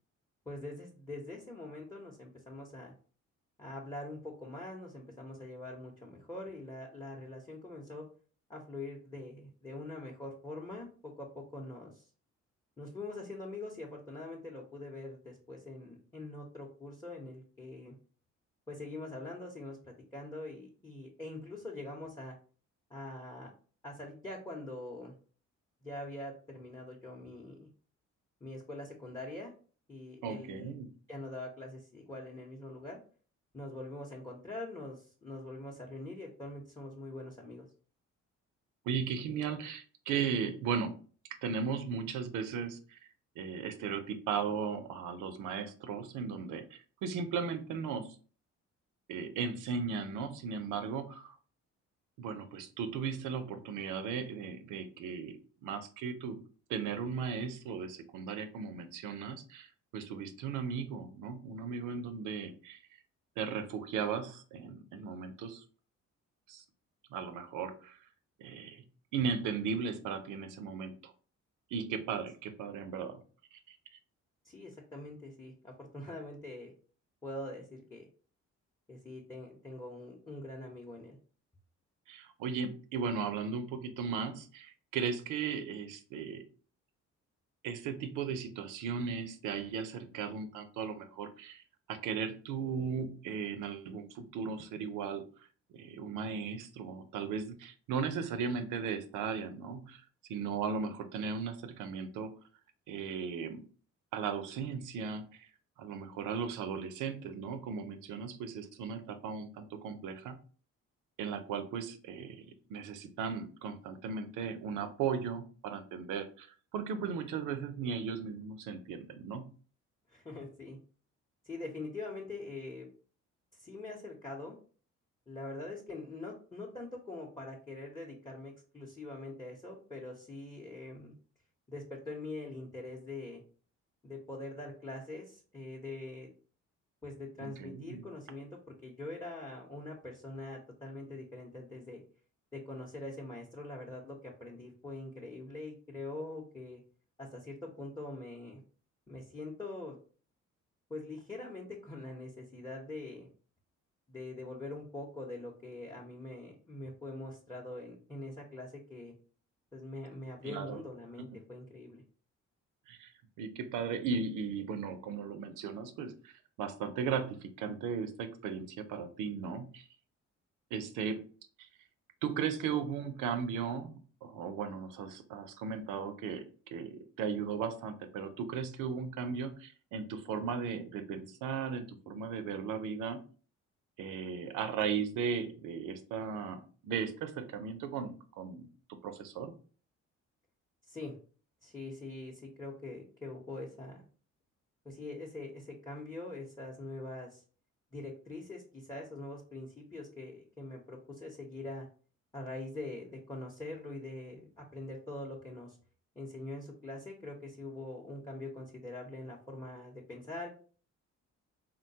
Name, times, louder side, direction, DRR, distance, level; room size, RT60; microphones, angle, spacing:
voice 1, 0.5-2.9 3.6-8.1 8.5-12.1 12.8-17.9 18.7-22.4 22.9-23.5 23.8-25.1 25.8-27.7 28.4-29.5 29.9-30.7 31.1-33.0 33.5-37.6 74.4-76.7 77.2-78.1 78.9-81.2 120.1-120.8 121.4-122.9 123.5-124.5 125.3-131.1 131.7-133.4 134.0-136.3 137.0-142.0 142.5-146.8 147.2-148.6 149.1-150.0 150.9-153.3 154.1-159.1 159.7-162.0 190.9-191.2 191.6-194.0 194.8-197.4 197.9-201.9 202.3-205.8 206.2-210.5, left 2 dB, 10° left, -3 dB, 0.7 m, -44 dB
voice 2, 30.2-30.9 38.9-41.0 41.4-43.0 43.4-48.2 49.1-51.4 52.2-56.4 56.7-62.8 63.4-65.6 66.5-66.6 67.1-68.0 68.4-68.8 69.1-71.1 71.7-73.2 73.5-73.8 82.1-86.4 87.6-91.6 91.9-95.2 95.7-100.0 100.3-102.3 102.9-103.7 104.1-105.5 105.8-110.4 111.2-112.4 112.7-119.4 137.4-138.1 160.4-160.8 162.9-163.1 163.4-166.3 166.6-169.9 170.7-171.2 171.6-171.7 172.2-183.2 184.0-188.7 189.0-189.5, right 6 dB, 90° right, 9 dB, 0.5 m, -37 dB
3.8 x 2.2 x 2.7 m, 0.40 s
cardioid pair, 90°, 30 cm